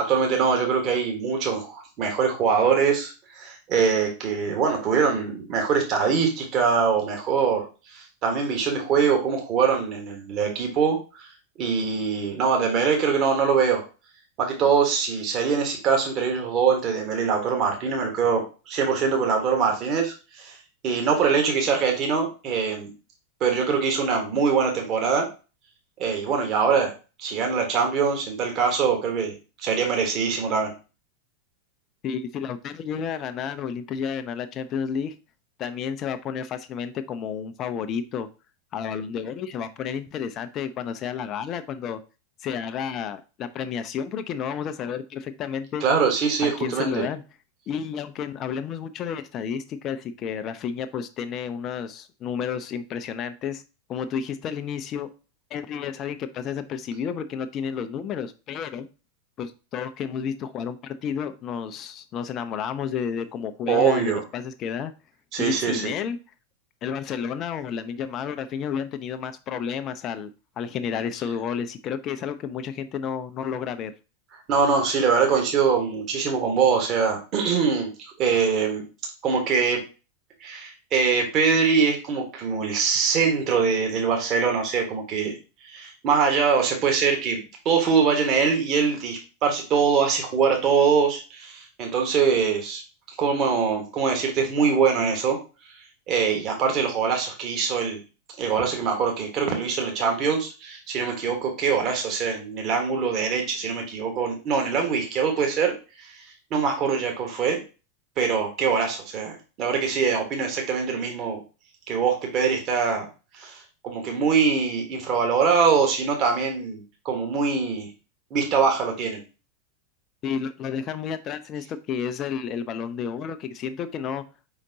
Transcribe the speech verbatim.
Actualmente no, yo creo que hay muchos mejores jugadores eh, que, bueno, tuvieron mejor estadística o mejor también visión de juego, cómo jugaron en el equipo. Y no, Dembélé creo que no, no lo veo. Más que todo, si sería en ese caso entre ellos dos, entre Dembélé y Lautaro Martínez, me lo quedo cien por ciento con Lautaro Martínez. Y no por el hecho de que sea argentino, eh, pero yo creo que hizo una muy buena temporada. Eh, y bueno, y ahora, si gana la Champions, en tal caso, creo que sería merecidísimo también. Si, si Lautaro llega a ganar o el Inter llega a ganar la Champions League, también se va a poner fácilmente como un favorito al Balón de Oro y se va a poner interesante cuando sea la gala, cuando se haga la premiación, porque no vamos a saber perfectamente Claro, sí, sí, a quién se lo justamente. dan. Y aunque hablemos mucho de estadísticas y que Rafinha pues tiene unos números impresionantes, como tú dijiste al inicio, Henry es alguien que pasa desapercibido porque no tiene los números, pero pues todos los que hemos visto jugar un partido nos, nos enamoramos de, de cómo juega y de los Obvio. pases que da. Sí, Y sí, sin sí. él, el Barcelona o Lamine Yamal o Rafinha hubieran tenido más problemas al, al generar esos goles y creo que es algo que mucha gente no, no logra ver. No, no, sí, la verdad coincido muchísimo con vos. O sea, eh, como que eh, Pedri es como, como el centro de- del Barcelona. O sea, como que más allá, o sea, puede ser que todo fútbol vaya en él y él disparce todo, hace jugar a todos. Entonces, ¿cómo, cómo decirte? Es muy bueno en eso. Eh, y aparte de los golazos que hizo, el, el golazo que me acuerdo que creo que lo hizo en la Champions, si no me equivoco, qué golazo, o sea, en el ángulo derecho, si no me equivoco, no, en el ángulo izquierdo puede ser, no me acuerdo ya cuál fue, pero qué golazo, o sea, la verdad que sí, opino exactamente lo mismo que vos, que Pedri está como que muy infravalorado, sino también como muy vista baja lo tienen. Sí, lo, lo dejan muy atrás en esto que es el, el Balón de Oro, que siento que no,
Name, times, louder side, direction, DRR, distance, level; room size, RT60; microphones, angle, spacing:
voice 1, 0.0-11.3 11.6-13.8 14.4-20.6 20.8-22.9 23.4-25.3 26.0-26.9 27.2-29.3 29.6-30.7 45.8-47.1 63.7-64.2 65.3-65.9 74.5-78.8 79.2-79.8 80.4-85.3 85.6-87.4 87.6-92.8 93.2-95.4 96.1-98.0 98.4-106.2 106.5-107.6 108.2-111.4 111.9-113.1 113.3-117.9 118.3-119.2, right 6 dB, 35° right, 2 dB, 1.3 m, -23 dB
voice 2, 32.0-35.1 35.6-38.3 38.7-42.0 42.4-45.8 46.4-47.2 47.7-53.6 53.9-55.1 55.5-58.9 59.4-64.9 65.4-66.2 66.8-70.3 70.6-73.9 120.2-124.2, left 7 dB, 30° left, 11 dB, 0.5 m, -31 dB
5.1 x 3.9 x 2.7 m, 0.32 s
figure-of-eight pair, 90°, 0 cm